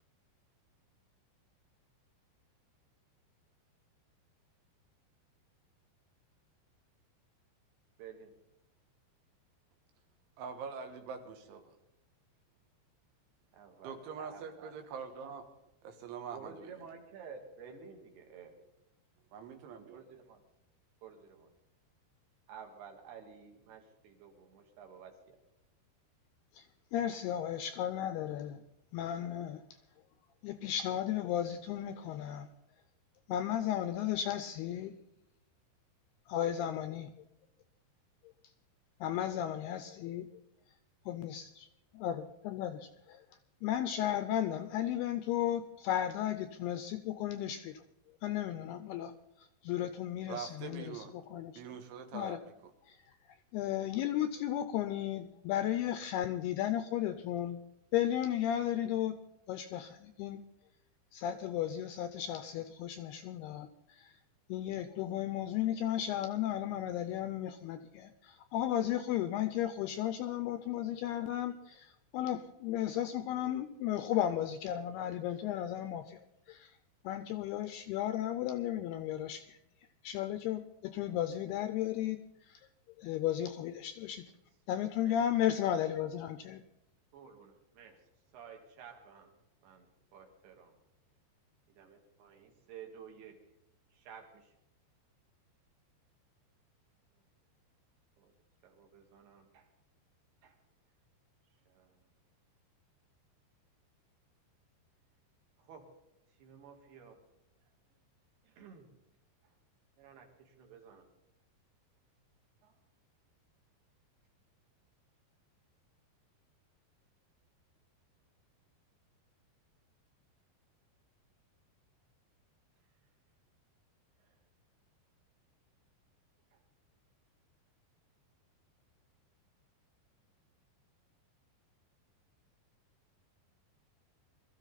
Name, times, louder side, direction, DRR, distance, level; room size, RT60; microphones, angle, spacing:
voice 1, 8.0-8.3 13.5-14.8 16.3-18.6 19.9-20.4 21.0-21.5 22.5-25.4 85.0-85.4 87.1-89.4 89.6-90.8 91.7-93.4 93.9-94.6 97.1-97.3 98.2-98.3 98.6-99.7 100.4-100.6 101.5-102.1 105.6-106.0 106.3-107.2 107.6-107.7 108.4-108.9 109.4-109.6 110.0-111.1 112.6-112.8 122.8-122.9 124.2-124.4 126.5-126.6, right 6 dB, 65° right, 3 dB, 3.7 m, -53 dB
voice 2, 10.4-11.8 13.8-15.5 15.8-16.7 19.3-20.0 50.3-51.2 51.6-52.7, right 6 dB, 90° right, 6 dB, 3.9 m, -44 dB
voice 3, 26.5-28.6 28.9-29.6 30.4-32.5 33.3-34.9 36.3-37.1 39.0-40.2 41.1-41.7 41.9-43.2 43.6-47.8 48.2-49.1 49.4-51.0 51.3-51.5 52.1-52.4 52.9-53.0 53.5-57.6 57.9-59.1 59.5-60.4 61.1-64.1 64.5-76.2 76.5-76.8 77.0-79.6 80.0-82.2 82.5-82.6 83.0-84.3 84.7-86.6, left 11 dB, 80° left, 10 dB, 2.3 m, -34 dB
22.0 x 14.0 x 4.0 m, 0.88 s
omnidirectional pair, 5.2 m